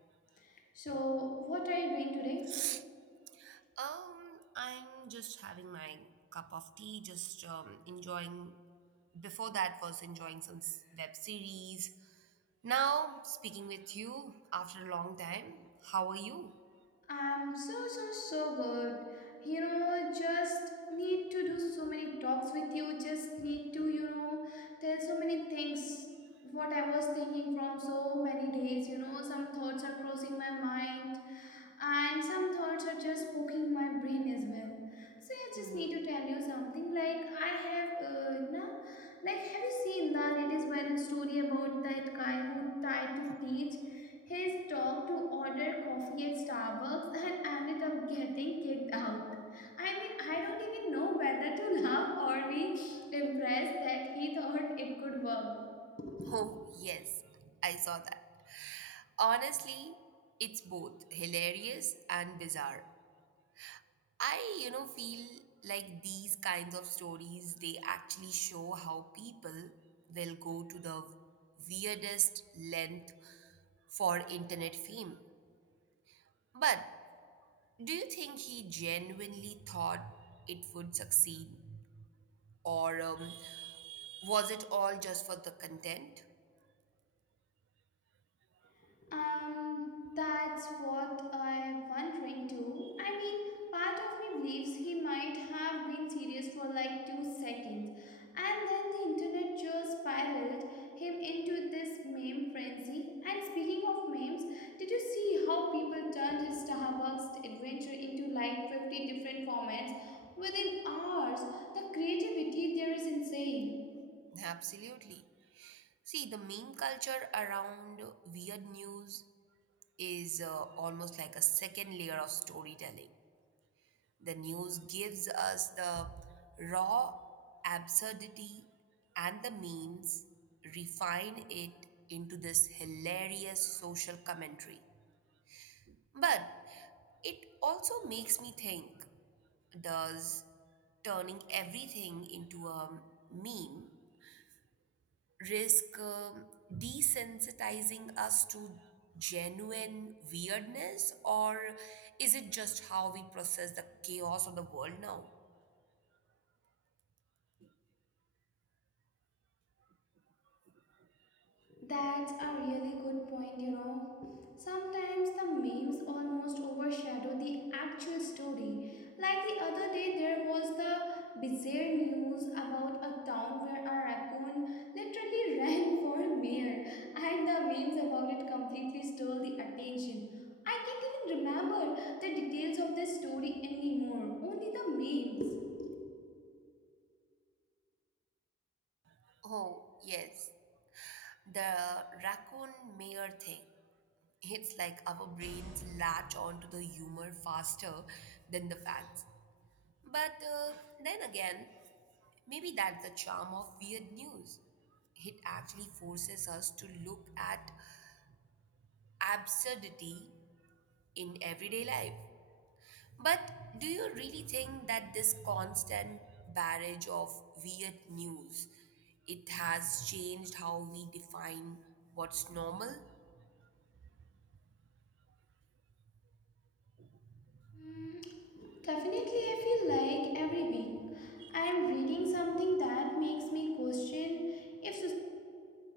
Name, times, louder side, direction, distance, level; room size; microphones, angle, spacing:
voice 1, 0.7-2.4 17.1-20.6 20.9-26.1 26.4-49.2 49.5-55.5 56.0-56.3 89.1-89.8 90.2-113.7 161.8-164.3 164.6-180.2 180.6-186.0 227.7-228.2 228.6-235.1, left 1 dB, 45° left, 1.5 m, -36 dB
voice 2, 2.5-2.8 3.4-8.6 9.1-11.9 12.6-16.6 35.6-36.0 56.3-60.0 60.4-62.9 63.6-63.8 64.2-69.8 70.1-71.1 71.6-73.5 73.9-75.2 76.5-76.9 77.8-80.1 80.5-81.8 82.6-86.2 92.8-93.1 114.3-115.3 115.6-119.2 120.0-123.1 124.2-126.2 126.6-127.3 127.6-128.7 129.2-130.2 130.6-131.8 132.1-134.8 135.5-136.9 137.2-139.1 139.7-140.4 141.0-143.9 144.2-144.4 145.4-148.9 149.1-155.3 189.4-190.4 190.9-193.6 194.4-199.4 200.0-201.7 202.5-204.6 205.2-208.1 209.2-210.3 211.2-212.3 212.8-218.7 219.3-221.8 222.1-223.0 227.0-227.2 228.0-228.1 231.4-231.5, right 9 dB, 70° right, 0.3 m, -38 dB
sound 1, 195.2-199.1, equal, 35° right, 2.7 m, -55 dB
11.5 x 9.4 x 6.3 m
head